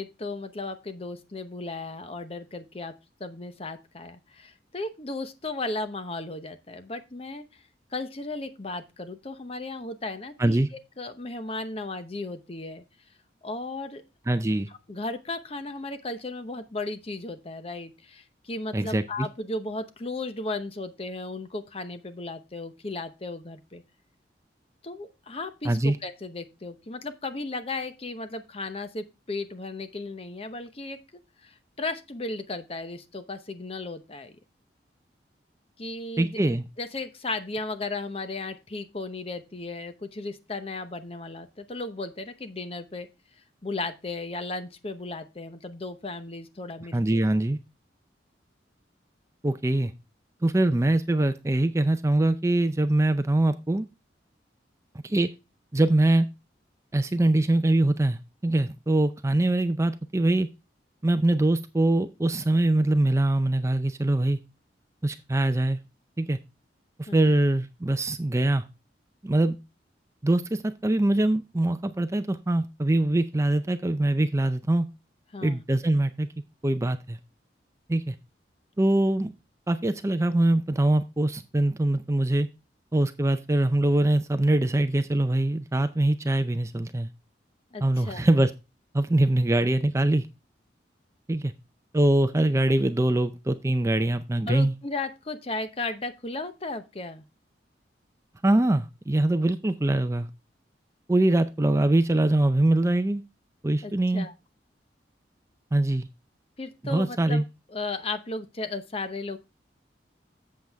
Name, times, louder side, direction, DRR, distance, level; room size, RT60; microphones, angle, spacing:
voice 1, 0.0-2.9 3.2-7.6 7.9-10.6 11.0-12.8 13.4-14.0 14.7-23.8 24.8-31.0 31.4-34.4 35.8-36.4 36.8-43.1 43.4-47.2 67.1-67.2 75.3-75.6 87.7-88.2 94.5-97.3 103.8-104.3 106.6-107.4 107.7-109.4, left 2 dB, 35° left, 9 dB, 0.8 m, -35 dB
voice 2, 14.3-14.7 18.7-19.3 25.6-26.0 36.2-36.6 46.9-47.6 49.4-49.9 50.4-53.9 55.0-55.3 55.7-56.3 56.9-60.5 61.0-64.4 65.0-65.8 66.2-66.4 67.0-68.6 69.2-69.6 70.2-74.9 75.4-76.3 76.6-77.2 77.9-78.1 78.8-79.3 79.7-82.5 82.9-87.1 87.8-88.5 88.9-90.3 91.3-91.5 91.9-94.7 98.4-100.3 101.1-103.2 103.6-104.3 105.7-106.1 106.9-107.4, right 1 dB, 15° right, 10 dB, 0.4 m, -23 dB
7.6 x 7.6 x 3.4 m, 0.26 s
head